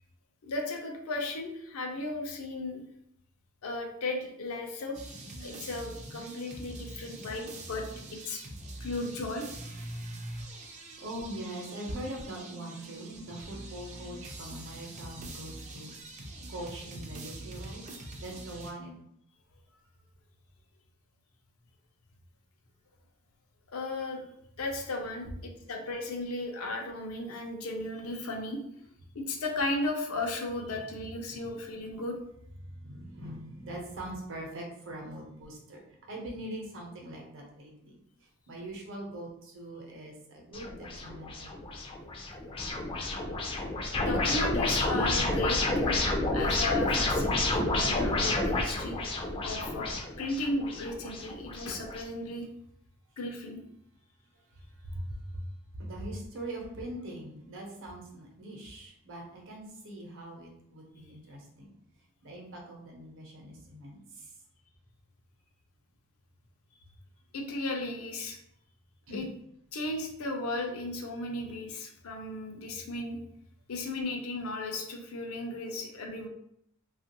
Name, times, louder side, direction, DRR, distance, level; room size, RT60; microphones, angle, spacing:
voice 1, 0.4-2.8 3.6-5.0 5.4-8.4 8.8-9.5 23.7-24.2 24.6-28.6 29.1-32.2 44.0-46.0 46.3-49.9 50.2-52.5 53.2-53.6 67.3-68.4 69.1-69.3 69.7-73.2 73.7-76.3, left 2 dB, 75° left, 2 dB, 0.6 m, -35 dB
sound 1, 4.9-18.7, right 1 dB, 35° right, 0.4 m, -44 dB
voice 2, 10.5-15.9 16.5-17.8 18.2-18.9 30.8-30.9 31.3-31.5 32.6-35.8 36.1-38.0 38.5-41.7 47.5-47.7 54.8-55.5 55.7-61.7 62.2-64.3 69.1-69.2, right 1 dB, 60° right, -1 dB, 0.8 m, -42 dB
sound 2, 40.5-52.0, left 2 dB, 25° left, 0.4 m, -30 dB
2.9 x 2.4 x 2.9 m, 0.73 s
head